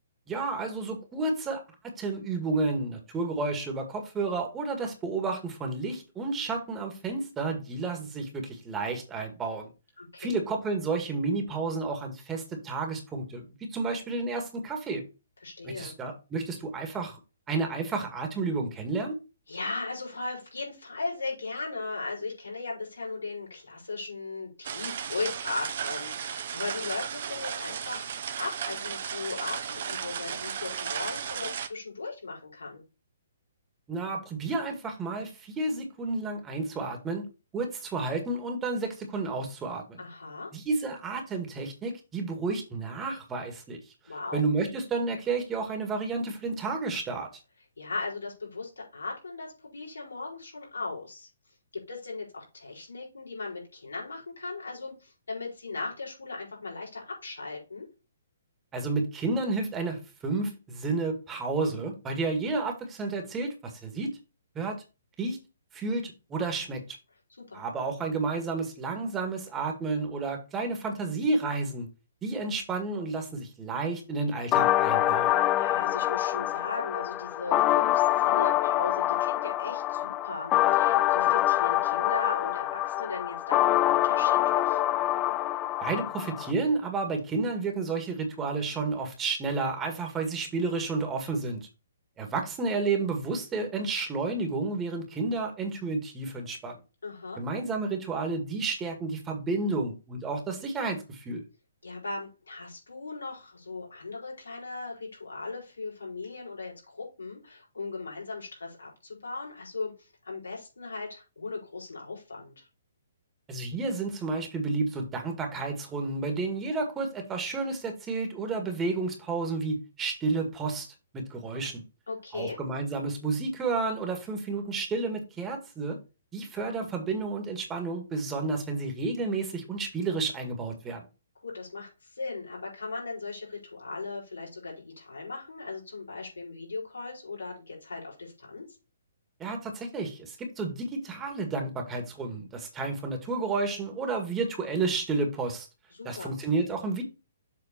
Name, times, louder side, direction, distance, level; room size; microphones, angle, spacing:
voice 1, 0.3-1.6 2.0-9.7 10.2-15.0 15.6-17.2 17.5-19.2 33.9-37.3 37.5-40.0 40.5-43.8 44.3-47.3 58.7-64.1 64.6-64.8 65.2-65.4 65.7-66.8 67.5-71.9 72.2-75.4 85.8-91.7 92.2-96.8 97.4-101.4 113.5-121.8 122.3-126.0 126.3-131.1 139.4-145.7 146.0-147.0, right 3 dB, 15° right, 1.9 m, -31 dB
voice 2, 10.0-10.3 15.4-15.9 19.5-28.1 28.4-32.8 40.0-40.5 44.0-44.4 47.8-51.3 51.9-57.9 67.5-67.6 75.6-84.8 97.0-97.4 101.8-112.6 122.1-122.6 131.4-138.6 145.9-146.3, left 3 dB, 80° left, 4.5 m, -37 dB
sound 1, 24.6-31.7, right 8 dB, 55° right, 1.0 m, -35 dB
sound 2, 74.5-86.5, left 14 dB, 25° left, 0.4 m, -25 dB
7.4 x 4.5 x 4.3 m
figure-of-eight pair, 130°, 0 cm